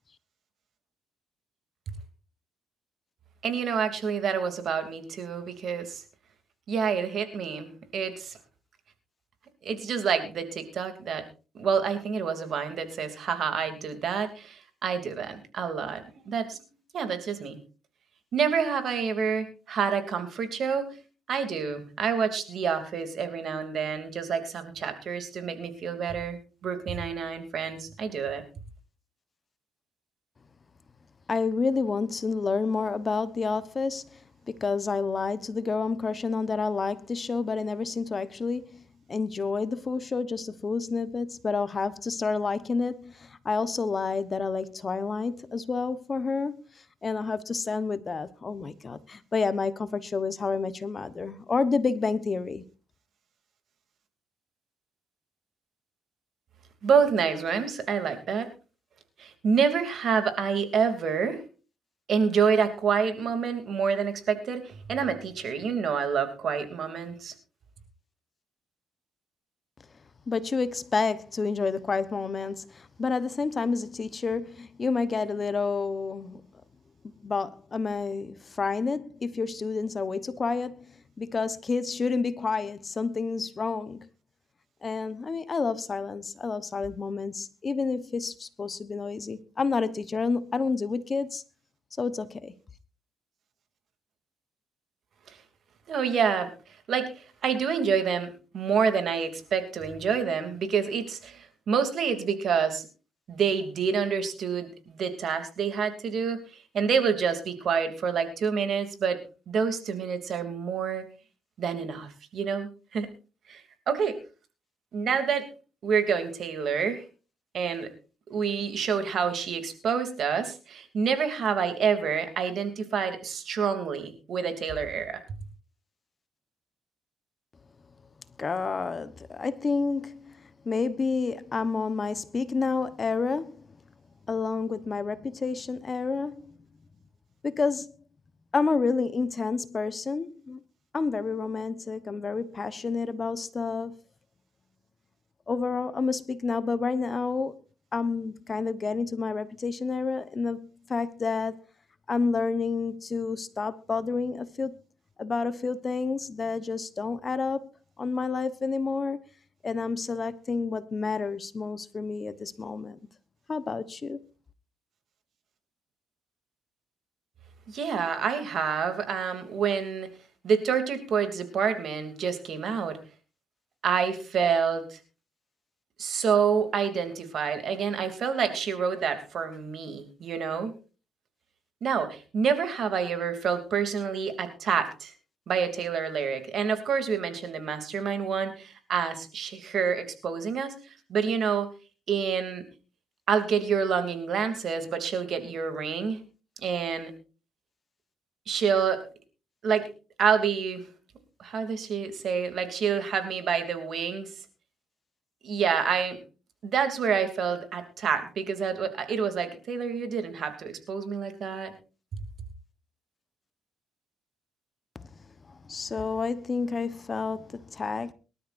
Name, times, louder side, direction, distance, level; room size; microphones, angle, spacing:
voice 1, 3.4-6.0 6.7-8.4 9.6-11.2 11.5-16.6 16.9-17.6 18.3-21.0 21.3-28.4 56.8-58.5 59.2-61.4 62.1-67.3 95.3-95.4 95.9-96.5 96.9-102.9 103.3-106.4 106.7-111.0 111.6-113.1 113.5-114.2 114.9-115.5 115.8-117.0 117.5-117.9 118.3-125.2 167.7-170.1 170.4-173.0 173.8-175.0 176.0-180.7 181.8-185.1 185.5-190.8 191.1-191.7 192.1-192.6 193.3-196.2 196.6-197.1 198.5-199.0 199.6-199.9 200.2-200.8 201.4-204.3 205.4-206.2 206.6-211.7, right 6 dB, 60° right, 2.9 m, -28 dB
voice 2, 31.3-34.2 34.5-38.8 39.1-46.6 47.0-52.6 70.3-76.5 77.2-84.1 84.8-91.4 92.0-92.5 128.4-130.3 130.6-133.6 134.3-136.5 137.4-137.9 138.5-140.6 140.9-143.9 145.5-147.5 147.9-151.6 152.1-154.7 155.2-157.7 158.0-159.2 159.6-163.0 163.5-164.2 214.9-215.0 215.5-218.1, left 4 dB, 35° left, 1.1 m, -29 dB
23.5 x 12.5 x 2.6 m
cardioid pair, 90°, 0 cm